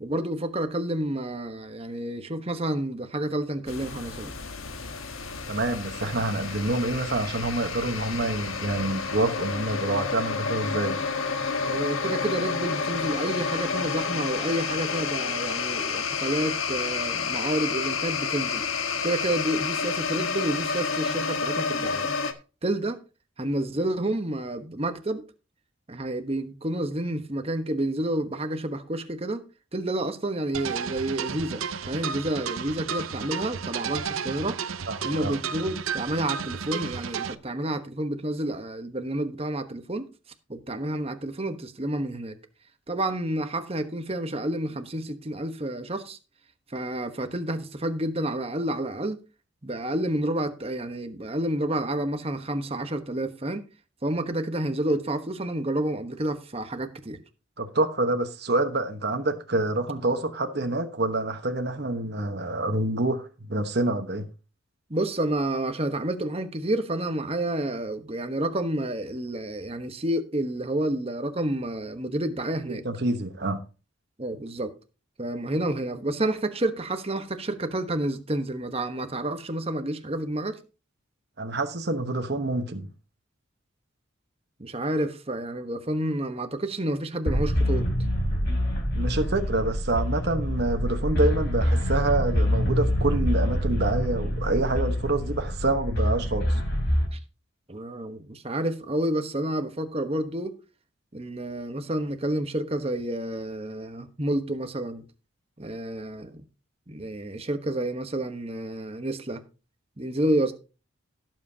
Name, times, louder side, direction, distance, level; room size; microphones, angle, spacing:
voice 1, 0.0-4.3 11.6-18.7 19.0-22.1 22.6-23.0 23.4-25.2 25.9-29.4 29.7-34.6 35.0-40.1 40.5-42.4 42.9-46.2 46.7-49.2 49.6-53.6 54.0-57.2 64.9-72.8 74.2-74.7 75.2-80.6 84.6-87.9 97.1-97.2 97.7-100.6 101.1-105.0 105.6-106.4 106.9-109.4 110.0-110.5, right 1 dB, 30° right, 1.1 m, -29 dB
sound 1, 3.7-22.3, left 5 dB, 80° left, 1.4 m, -30 dB
voice 2, 5.5-11.0 34.9-35.4 57.6-64.3 72.7-73.6 81.4-82.9 88.9-96.6, right 2 dB, 50° right, 1.1 m, -27 dB
sound 2, 30.5-37.3, right 6 dB, 75° right, 0.7 m, -32 dB
sound 3, 87.3-97.1, equal, 50° left, 3.7 m, -26 dB
17.0 x 7.6 x 2.8 m
head